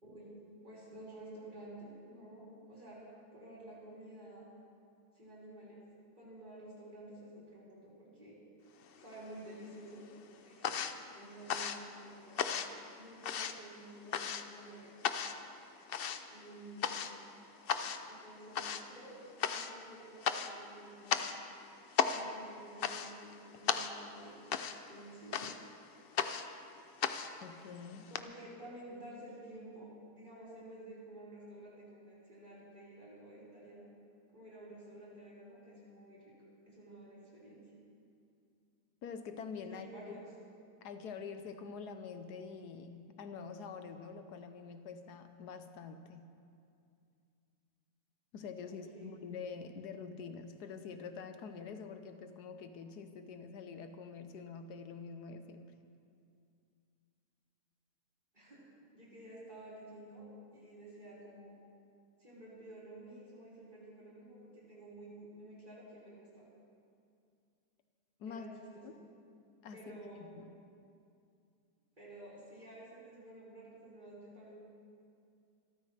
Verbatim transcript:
Uy, pues los restaurantes, no. O sea, probar la comida sin animales, cuando uno va a restaurantes es otro mundo porque sabe muy delicioso. Hay unas hamburguesas muy ricas. Muy buenas en los hamburgers. Y entonces, pero pues como que siento que no sería lo mismo comer comida en un restaurante que sin animales. Ok. Como que también darse el tiempo, digamos, en vez de ir como a un restaurante convencional y pedir algo vegetariano, como ir a un restaurante vegano que es muy rico, es una buena experiencia. Pero es que también Hay hay, varios. hay que abrirse como la mente y a nuevos sabores, ¿no? Lo cual a mí me cuesta bastante. O sea, yo sí soy muy Ok. de, de rutinas, pero sí he tratado de cambiar eso porque pues como que qué chiste tiene salir a comer si uno va a pedir lo mismo de siempre. Yo que ya estaba leyendo y decía como siempre pido lo mismo y siempre elijo lo mismo porque tengo muy, gu- muy claro que me gusta. Más Era chistoso. así Pero, pero sí, a veces es bueno probar cosas nuevas. Yo también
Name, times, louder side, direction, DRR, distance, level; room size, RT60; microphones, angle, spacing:
voice 1, 0.0-4.5 5.1-5.8 6.2-8.4 9.0-10.1 10.4-15.2 16.3-17.1 18.1-21.3 22.1-25.6 28.1-33.9 34.3-36.3 36.7-37.7 39.7-40.2 48.7-49.2 58.3-58.6 58.9-61.6 62.2-66.5 68.3-69.0 69.7-70.3 72.0-74.6, right 1 dB, 30° right, -8 dB, 5.1 m, -52 dB
sound 1, 8.8-9.6 9.9-28.2, left 7 dB, 65° left, 0.5 m, -37 dB
voice 2, 27.4-28.1 39.0-39.9 40.8-46.2 48.3-55.7 68.2-68.5 68.8-68.9 69.6-70.5, left 5 dB, 85° left, 8 dB, 1.4 m, -46 dB
26.0 x 13.5 x 3.3 m, 2.4 s
omnidirectional pair, 1.7 m